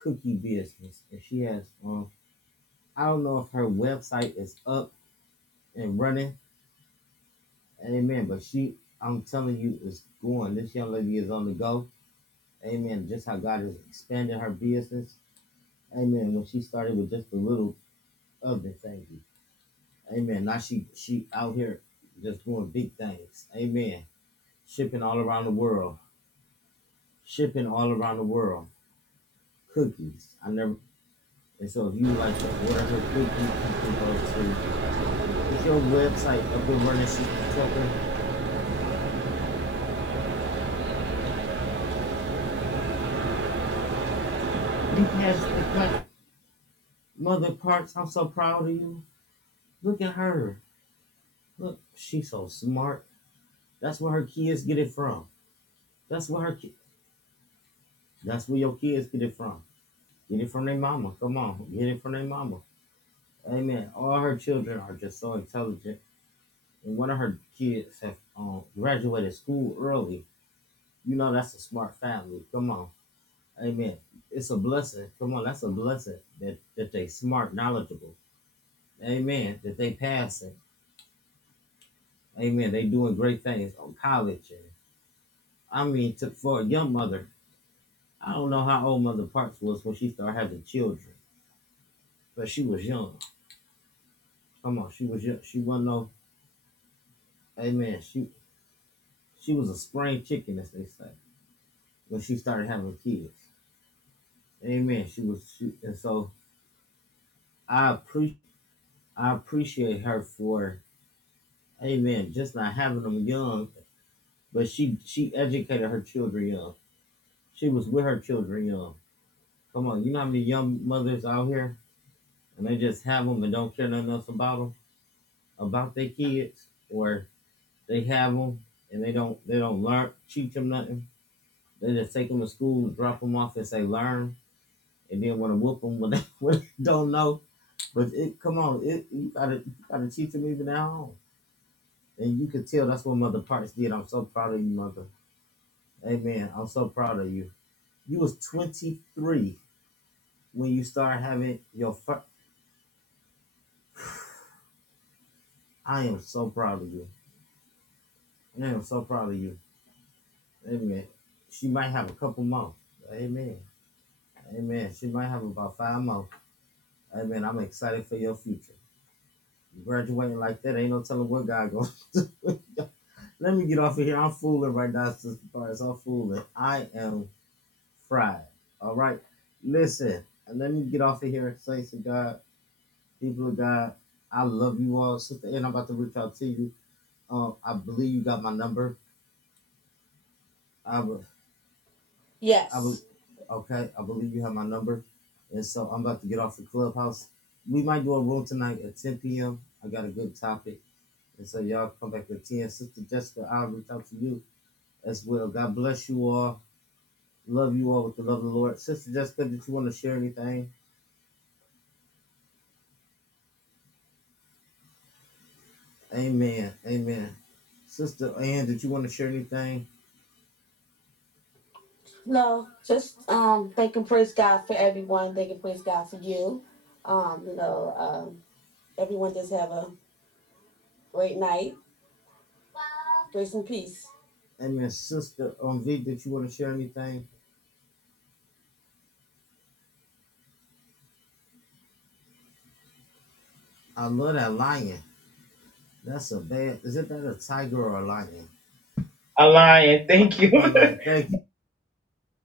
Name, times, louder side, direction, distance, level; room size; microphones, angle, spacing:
voice 1, 0.0-0.6 1.3-2.0 3.0-4.8 5.7-6.3 7.8-8.7 9.0-11.8 12.6-13.8 14.1-15.0 15.9-17.7 18.4-19.2 20.1-21.8 22.2-23.3 23.5-24.0 24.7-25.9 27.3-28.6 29.7-30.2 30.4-30.7 31.6-34.6 35.5-37.9 44.9-45.9 47.2-49.0 49.8-50.5 51.6-53.0 53.8-55.2 56.1-56.5 58.2-59.6 60.3-62.6 63.4-65.9 66.8-70.2 71.0-72.9 73.6-73.9 74.3-78.1 79.0-80.5 82.4-84.6 85.7-87.2 88.2-91.0 92.4-93.2 94.6-96.1 97.6-98.2 99.4-101.1 102.1-103.3 104.6-106.3 107.7-108.3 109.2-110.8 111.8-113.7 114.5-116.7 117.6-118.9 119.7-121.7 122.6-124.7 125.6-126.5 126.9-127.2 127.9-128.6 128.9-131.0 131.8-134.3 135.1-137.3 137.9-139.6 139.9-141.1 142.2-145.1 146.0-147.4 148.1-149.5 150.5-152.2 154.0-154.4 155.8-157.0 158.5-159.5 160.6-161.0 161.6-162.7 163.0-163.6 164.5-166.2 167.1-168.6 169.7-172.5 173.2-177.2 178.1-178.5 178.8-179.2 179.6-180.2 180.5-182.4 183.2-183.9 184.3-186.7 187.3-188.9 190.8-191.2 192.7-192.9 193.5-195.0 195.5-197.2 197.7-199.6 199.8-200.8 201.5-204.4 205.0-206.6 207.5-210.7 216.1-217.3 217.9-219.8 234.6-237.2 244.0-245.0 246.0-248.4 250.5-251.4, left 2 dB, 60° left, 0.5 m, -28 dB
sound 1, 32.0-46.0, right 3 dB, 75° right, 0.5 m, -28 dB
voice 2, 222.3-226.6 227.0-228.4 229.0-229.9 231.1-231.7 232.7-233.9, right 2 dB, 30° left, 0.9 m, -25 dB
voice 3, 249.4-251.4, right 1 dB, 5° right, 0.7 m, -16 dB
2.4 x 2.3 x 2.6 m
head